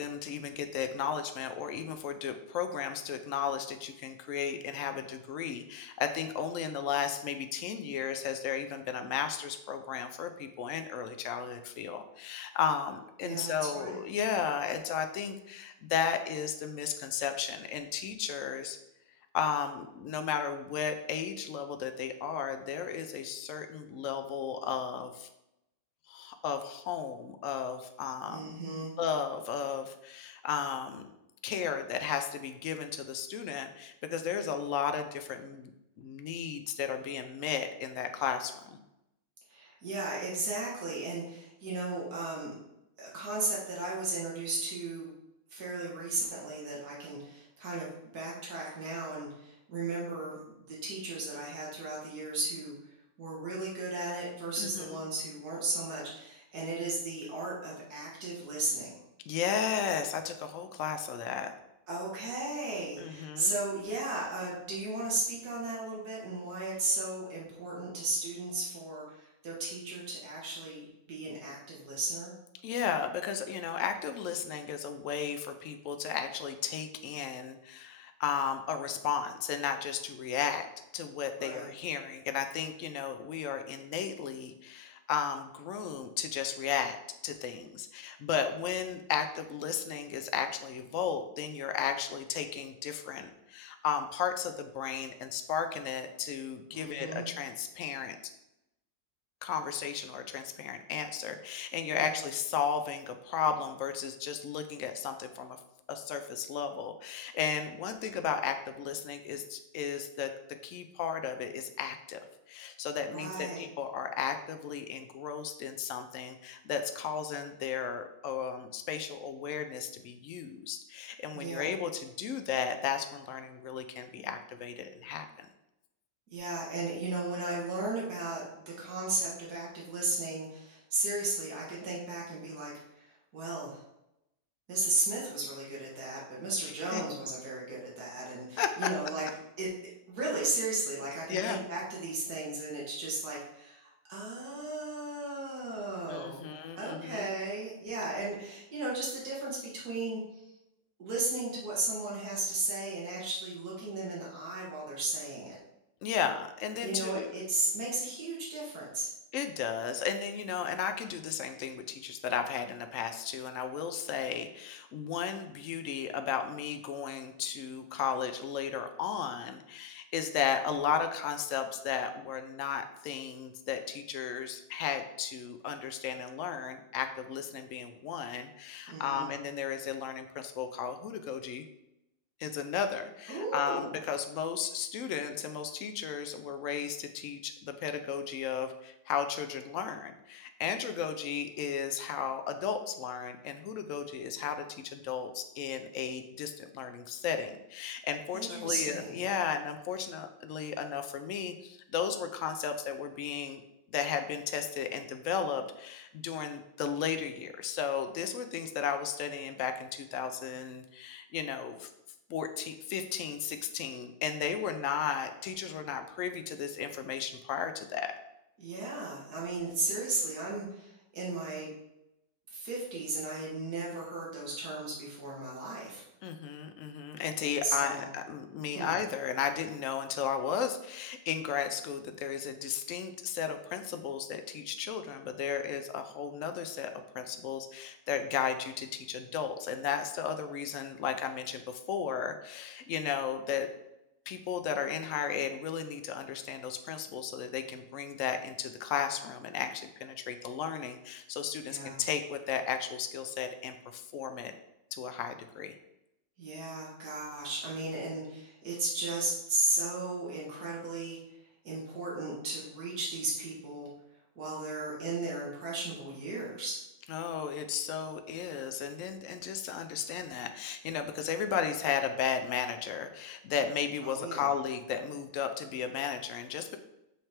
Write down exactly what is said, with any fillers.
them to even get the acknowledgement or even for de- programs to acknowledge that you can create and have a degree. I think only in the last maybe ten years has there even been a master's program for people in early childhood field. Um, and Yeah, that's so, right. yeah, and so I think that is the misconception. And teachers, um, no matter what age level that they are, there is a certain level of of home, of um, Mhm. love, of um, care that has to be given to the student because there's a lot of different n- needs that are being met in that classroom. Yeah, exactly, and, you know, um, a concept that I was introduced to fairly recently that I can kind of backtrack now and remember the teachers that I had throughout the years who were really good at it versus the hmm ones who weren't so much, and it is the art of active listening. Yes, I took a whole class of that. Okay. hmm So, yeah, uh, do you want to speak on that a little bit and why it's so important to students for their teacher to actually be an active listener? Yeah, because you know, active listening is a way for people to actually take in um, a response and not just to react to what they are Right. hearing. And I think, you know, we are innately um, groomed to just react to things. But when active listening is actually evoked, then you're actually taking different um, parts of the brain and sparking it to give it a Mhm. transparent conversation or a transparent answer, and you're actually Yes. solving a problem versus just looking at something from a, a surface level. And one thing about active listening is is that the key part of it is active. So that means that Right. people are actively engrossed in something that's causing their um, spatial awareness to be used. And when you're Yeah. able to do that, that's when learning really can be activated and happen. Yeah, and you know, when I learned about the concept of active listening, seriously, I could think back and be like, well, missus Smith was really good at that, but mister Jones wasn't very good at that. And, you know, like it, it really seriously, like I could Yeah. think back to these things and it's just like, oh, Mhm. Mhm. okay. Yeah. And, you know, just the difference between listening to what someone has to say and actually looking them in the eye while they're saying it. Yeah, and then You know, it too it's makes a huge difference. it does, and then, you know, and I can do the same thing with teachers that I've had in the past too, and I will say one beauty about me going to college later on is that a lot of concepts that were not things that teachers had to understand and learn, active listening being one, um, Mhm. and then there is a learning principle called hudagogy is another, um, Ooh. because most students and most teachers were raised to teach the pedagogy of how children learn. Andragogy is how adults learn, and hudagogy is how to teach adults in a distant learning setting. And fortunately, uh, Interesting. yeah, and unfortunately enough for me, those were concepts that were being that had been tested and developed during the later years. So these were things that I was studying back in two thousand, you know, fourteen, fifteen, sixteen, and they were not teachers were not privy to this information prior to that. Yeah. I mean, seriously, I'm in my fifties and I had never heard those terms before in my life. Mhm, mhm, and see, I So, uh, me hmm. either, and I didn't know until I was in grad school that there is a distinct set of principles that teach children, but there is a whole whole 'nother set of principles that guide you to teach adults, and that's the other reason, like I mentioned before, you know, that people that are in higher ed really need to understand those principles so that they can bring that into the classroom and actually penetrate the learning so students can Yeah. take with that actual skill set and perform it to a high degree. Yeah, gosh. I mean, and it's just so incredibly important to reach these people while they're in their impressionable years. Oh, it so is. And then, and just to understand that, you know, because everybody's had a bad manager that maybe was Oh, a yeah. colleague that moved up to be a manager. And just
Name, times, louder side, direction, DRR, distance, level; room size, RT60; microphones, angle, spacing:
voice 1, 0.0-18.8 19.3-25.3 26.1-28.6 29.0-31.1 31.4-35.7 36.0-38.8 54.6-55.0 59.3-61.5 63.0-63.5 72.6-80.7 80.9-87.0 87.2-98.3 99.4-105.6 105.9-110.3 110.6-112.2 112.5-125.5 136.9-137.0 138.6-138.7 141.3-141.6 146.1-147.3 156.0-157.3 159.3-181.6 182.4-203.6 203.9-211.9 212.3-218.1 226.2-243.7 244.3-254.5 254.9-255.7 267.1-276.8, left 8 dB, 90° left, 8 dB, 0.7 m, -34 dB
voice 2, 13.2-14.0 28.3-28.9 39.5-42.5 43.0-45.1 45.5-52.7 53.2-59.0 61.9-72.3 81.4-81.7 96.7-97.3 101.9-102.2 113.1-113.6 121.3-121.7 126.3-133.8 134.7-139.2 139.6-139.7 140.1-146.4 146.8-150.4 151.0-155.6 156.8-159.1 178.9-179.3 183.3-183.9 198.3-199.2 218.6-221.7 222.5-226.0 227.6-228.1 228.8-228.9 251.6-252.0 256.4-261.2 261.6-263.9 264.4-266.8 274.0-274.5, right 2 dB, 55° right, -5 dB, 2.2 m, -35 dB
6.7 x 3.3 x 4.3 m, 0.87 s
omnidirectional pair, 2.0 m